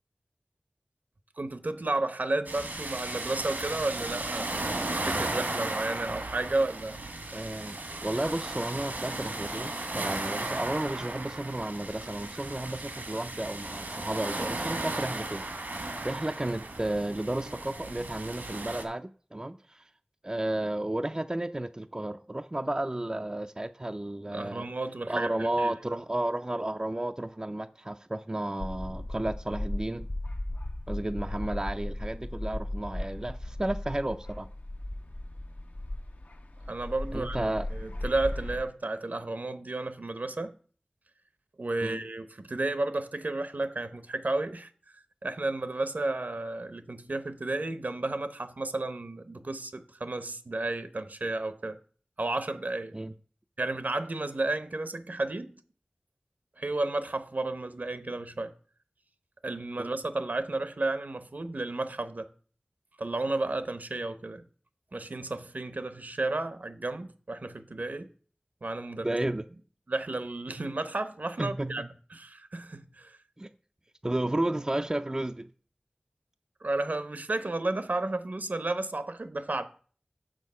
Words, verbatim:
كنت بتطلع رحلات برضه مع المدرسة وكده ولا لأ؟ تفتكر رحلة معينة أو حاجة ولا؟ آم، والله بص، هو انا طلعت رحلتين تبع المدرسه. عموما ما كنتش بحب اسافر مع المدرسه، انا من صغري بحب اسافر لوحدي او مع صحابي او كده، بس انا طلعت رحلتين. رحله كانت آه، لدار الثقافه اللي كانت عندنا في البلد عادي، تمام. آه، ورحله تانية كانت القاهره. رحنا بقى ال- ساعتها ال- الأهرامات والحاجات دي أكيد. الاهرامات. روح اه رحنا الاهرامات، رحنا المتحف، رحنا قلعه صلاح الدين، مسجد محمد علي. الحاجات دي كلها رحناها يعني، لفنا لفه حلوه بصراحه. أنا برضه انت. يعني طلعت اللي هي بتاعة الأهرامات دي وأنا في المدرسة. مم. وفي ابتدائي برضه أفتكر رحلة كانت مضحكة أوي. إحنا المدرسة اللي كنت فيها في ابتدائي جنبها متحف مثلا بقصة خمس دقايق تمشية أو كده، أو عشر دقايق. مم. يعني بنعدي مزلقان كده سكة حديد، هو المتحف ورا المزلقين كده بشوية. المدرسة طلعتنا رحلة يعني المفروض للمتحف ده، طلعونا بقى تمشية وكده، ماشيين صفين كده في الشارع على الجنب واحنا في ابتدائي، معانا ده ايه المدرسين. ده؟ رحلة للمتحف رحنا ورجعنا. طب المفروض ما تدفعش فيها فلوس دي. انا مش فاكر والله دفعنا فيها فلوس ولا لا، بس اعتقد دفعنا.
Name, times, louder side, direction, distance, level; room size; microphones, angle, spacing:
voice 1, 1.4-4.5 4.8-7.0 24.3-26.0 36.7-40.5 41.6-44.7 45.2-51.8 52.2-52.9 53.6-55.6 56.6-58.5 59.4-62.3 63.0-64.4 64.9-68.1 68.6-69.1 69.9-73.2 76.6-79.7, right 2 dB, 65° right, 0.7 m, -32 dB
sound 1, 2.4-18.8, right 2 dB, 90° right, 1.6 m, -35 dB
voice 2, 7.3-19.8 20.2-24.6 25.1-30.1 30.9-34.5 37.1-37.7 41.8-42.0 52.9-53.1 59.8-59.9 69.0-69.4 71.4-71.9 73.4-73.5 74.0-75.5, right 1 dB, 25° right, 0.4 m, -32 dB
sound 2, 28.6-38.6, left 1 dB, 65° left, 0.8 m, -36 dB
6.7 x 6.3 x 5.5 m
wide cardioid pair, 45°, 3 cm